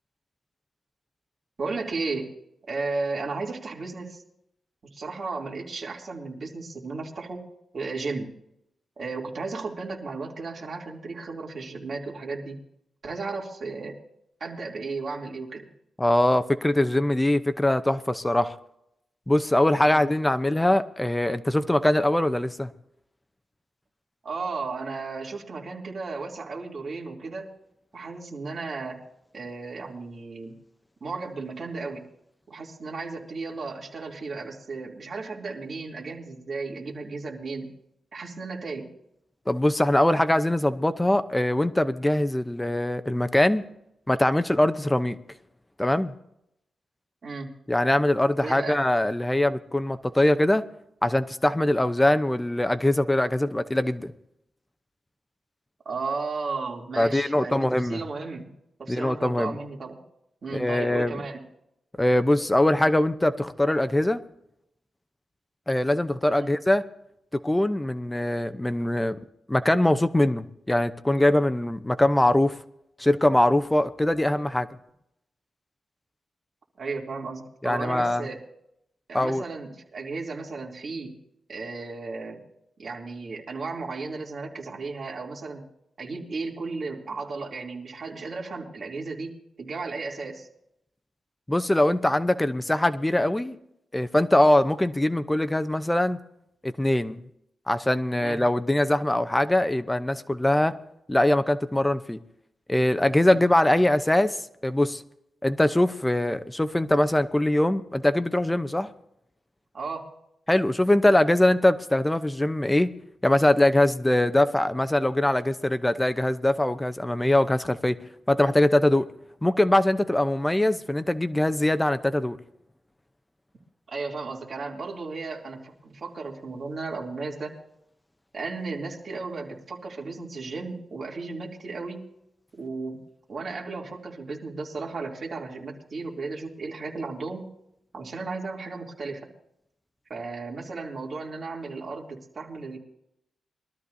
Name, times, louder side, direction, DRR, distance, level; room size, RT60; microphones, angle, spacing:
voice 1, 1.6-2.3 2.7-4.2 4.9-7.5 7.7-8.3 9.0-12.6 13.0-13.9 14.4-15.7 19.8-20.0 24.2-27.5 27.9-29.0 29.3-30.5 31.0-32.0 32.5-37.7 38.1-38.9 47.2-47.5 48.4-48.8 55.8-58.5 58.8-60.0 60.4-61.4 66.4-66.5 76.8-78.4 79.1-81.1 81.5-82.4 82.8-85.6 86.0-90.5 98.2-98.3 103.3-103.4 109.7-110.1 123.9-127.5 128.3-132.0 132.5-133.0 133.3-137.4 137.9-139.3 140.1-142.8, right 3 dB, 50° right, -1 dB, 2.9 m, -34 dB
voice 2, 16.0-18.6 19.3-22.7 39.5-43.6 44.1-45.2 45.8-46.1 47.7-50.6 51.0-54.1 57.0-58.0 58.9-59.6 60.5-61.2 62.0-64.2 65.7-66.8 67.4-69.2 69.5-72.5 73.0-74.7 77.6-78.3 79.1-79.4 91.5-93.6 93.9-96.2 96.6-97.2 97.7-100.7 101.1-102.2 102.7-104.4 104.6-105.0 105.4-108.9 110.5-112.9 113.2-118.0 118.3-119.1 119.4-122.4, left 1 dB, 10° left, 10 dB, 0.8 m, -22 dB
22.0 x 13.0 x 2.7 m, 0.78 s
cardioid pair, 90°, 0 cm